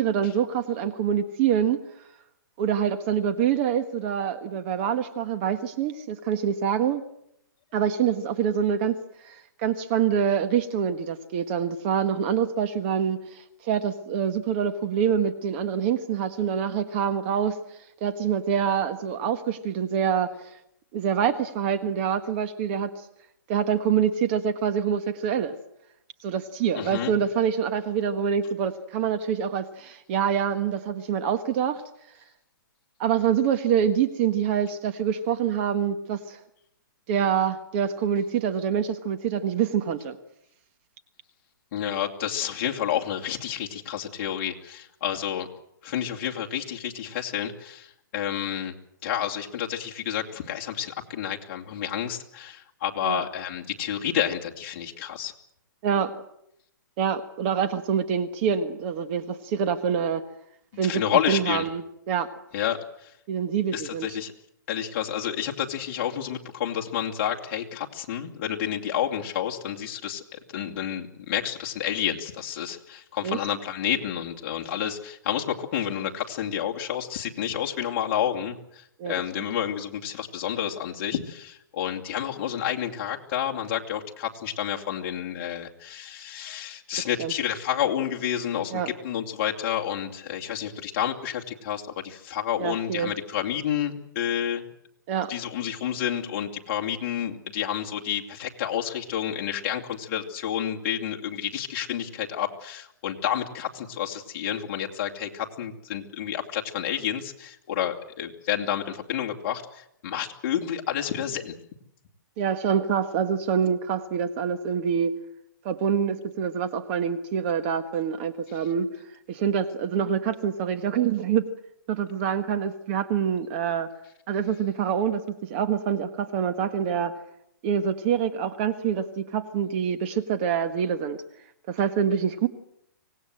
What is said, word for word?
dann so krass mit einem kommunizieren oder halt, ob es dann über Bilder ist oder über verbale Sprache, weiß ich nicht. Das kann ich dir nicht sagen. Aber ich finde, das ist auch wieder so eine ganz, ganz spannende Richtung, in die das geht. Dann, das war noch ein anderes Beispiel, war ein Pferd, das äh, super dolle Probleme mit den anderen Hengsten hatte und danach kam raus, der hat sich mal sehr so aufgespielt und sehr, sehr weiblich verhalten. Und der war zum Beispiel, der hat, der hat dann kommuniziert, dass er quasi homosexuell ist. So das Tier, mhm. weißt du, und das fand ich schon auch einfach wieder, wo man denkt, so, boah, das kann man natürlich auch als, ja, ja, das hat sich jemand ausgedacht, aber es waren super viele Indizien, die halt dafür gesprochen haben, was der, der das kommuniziert, also der Mensch, der das kommuniziert hat, nicht wissen konnte. Ja, das ist auf jeden Fall auch eine richtig, richtig krasse Theorie, also finde ich auf jeden Fall richtig, richtig fesselnd. Ähm, ja, also ich bin tatsächlich, wie gesagt, von Geistern ein bisschen abgeneigt, haben mir Angst, aber ähm, die Theorie dahinter, die finde ich krass. Ja, ja, oder auch einfach so mit den Tieren, also was Tiere da für eine, für für eine Rolle spielen. Haben. Ja, ja, wie sensibel ist tatsächlich sind. Ehrlich krass. Also ich habe tatsächlich auch nur so mitbekommen, dass man sagt, hey, Katzen, wenn du denen in die Augen schaust, dann siehst du das, dann, dann merkst du, das sind Aliens, das ist, kommt von anderen Planeten und, und alles. Da muss man gucken, wenn du einer Katze in die Augen schaust, das sieht nicht aus wie normale Augen. Ja. Ähm, die haben immer irgendwie so ein bisschen was Besonderes an sich. Und die haben auch immer so einen eigenen Charakter. Man sagt ja auch, die Katzen stammen ja von den, äh, das sind ja die Tiere der Pharaonen gewesen aus ja. Ägypten und so weiter. Und äh, ich weiß nicht, ob du dich damit beschäftigt hast, aber die Pharaonen, ja, die haben ja die Pyramiden, äh, ja. die so um sich rum sind. Und die Pyramiden, die haben so die perfekte Ausrichtung in eine Sternkonstellation, bilden irgendwie die Lichtgeschwindigkeit ab. Und damit Katzen zu assoziieren, wo man jetzt sagt, hey, Katzen sind irgendwie Abklatsch von Aliens oder äh, werden damit in Verbindung gebracht, macht irgendwie alles wieder Sinn. Ja, ist schon krass. Also ist schon krass, wie das alles irgendwie verbunden ist, beziehungsweise was auch vor allen Dingen Tiere da für einen Einfluss haben. Ich finde das, also noch eine Katzenstory, die ich auch noch dazu sagen kann, ist, wir hatten, äh, also etwas mit den Pharaonen, das wusste ich auch, und das fand ich auch krass, weil man sagt in der Esoterik auch ganz viel, dass die Katzen die Beschützer der Seele sind. Das heißt, wenn du dich nicht gut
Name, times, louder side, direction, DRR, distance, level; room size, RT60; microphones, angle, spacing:
voice 1, 0.0-1.8 2.6-7.0 7.7-9.0 9.2-17.6 18.0-20.3 20.9-22.9 23.5-25.5 26.2-31.8 33.0-36.4 37.1-40.2 53.0-53.2 55.8-56.1 57.0-60.2 60.8-61.0 61.3-62.3 63.3-64.1 73.2-73.4 79.0-79.1 87.2-87.3 88.7-88.9 92.6-93.1 95.1-95.3 112.4-115.2 115.6-118.9 119.3-121.5 121.9-123.9 124.3-127.2 127.6-131.2 131.7-132.5, right 8 dB, 30° right, 10 dB, 1.4 m, -26 dB
voice 2, 26.8-27.1 41.7-45.5 45.8-47.9 48.1-48.7 49.0-55.3 60.8-61.7 62.5-63.1 63.7-64.3 64.7-94.6 95.3-111.5, left 10 dB, 40° left, 0 dB, 2.6 m, -30 dB
25.0 x 19.0 x 7.8 m, 0.76 s
hypercardioid pair, 160°, 11 cm